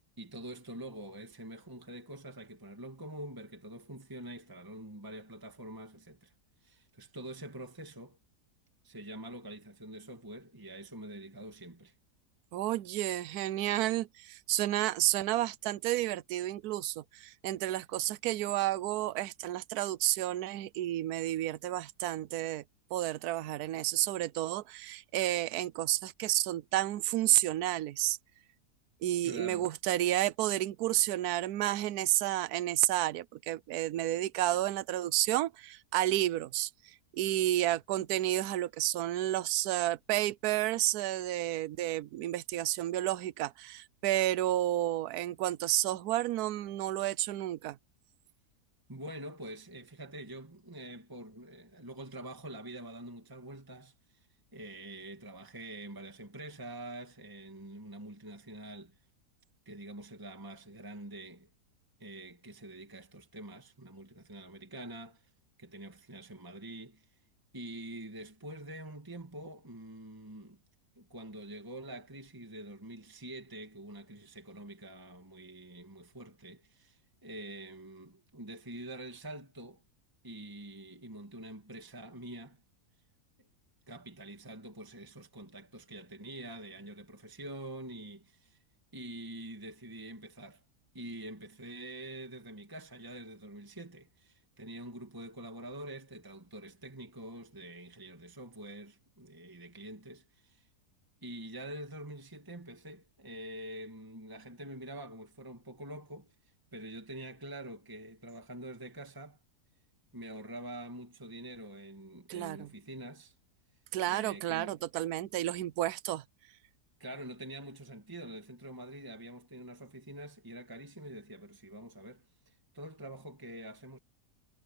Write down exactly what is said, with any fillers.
Y todo esto luego, ese mejunje de cosas, hay que ponerlo en común, ver que todo funciona, instalarlo en varias plataformas, etcétera. Entonces, todo ese proceso se llama localización de software y a eso me he dedicado siempre. Oye, genial. Suena, suena bastante divertido incluso. Entre las cosas que yo hago están las traducciones y me divierte bastante poder trabajar en eso, sobre todo eh, en cosas que son tan funcionales. Y me Claro. gustaría poder incursionar más en esa, en esa área, porque eh, me he dedicado en la traducción a libros y a contenidos, a lo que son los eh, papers eh, de, de investigación biológica, pero en cuanto a software no, no lo he hecho nunca. Bueno, pues eh, fíjate, yo eh, por eh, luego el trabajo, la vida va dando muchas vueltas. Eh, trabajé en varias empresas, en una multinacional que digamos es la más grande eh, que se dedica a estos temas, una multinacional americana que tenía oficinas en Madrid. Y después de un tiempo, mm, cuando llegó la crisis de dos mil siete, que hubo una crisis económica muy, muy fuerte, eh, decidí dar el salto y, y monté una empresa mía capitalizando pues esos contactos que ya tenía de años de profesión y, y decidí empezar. Y empecé desde mi casa, ya desde dos mil siete. Tenía un grupo de colaboradores, de traductores técnicos, de ingenieros de software de- y de clientes. Y ya desde dos mil siete empecé. Eh, la gente me miraba como si fuera un poco loco, pero yo tenía claro que trabajando desde casa me ahorraba mucho dinero en, en Claro, oficinas, claro, eh, que claro, no, totalmente. Y los impuestos. claro, no tenía mucho sentido. En el centro de Madrid habíamos tenido unas oficinas y era carísimo y decía, pero sí, vamos a ver, todo el trabajo que hacemos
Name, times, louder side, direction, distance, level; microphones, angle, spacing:
voice 1, 0.2-6.3 6.6-8.2 8.8-11.9 29.2-29.7 48.9-54.3 54.5-59.0 59.7-61.5 62.0-65.3 65.6-67.1 67.5-70.6 71.0-79.8 80.2-82.6 83.4-83.5 83.9-88.6 88.9-90.6 90.9-100.7 101.2-106.3 106.7-109.4 110.1-113.3 114.1-114.8 117.0-124.0, right 1 dB, 15° right, 1.9 m, -46 dB
voice 2, 12.5-22.6 22.9-28.2 29.0-47.8 112.3-112.7 113.9-116.2, right 14 dB, 75° right, 1.1 m, -31 dB
omnidirectional pair, 1.7 m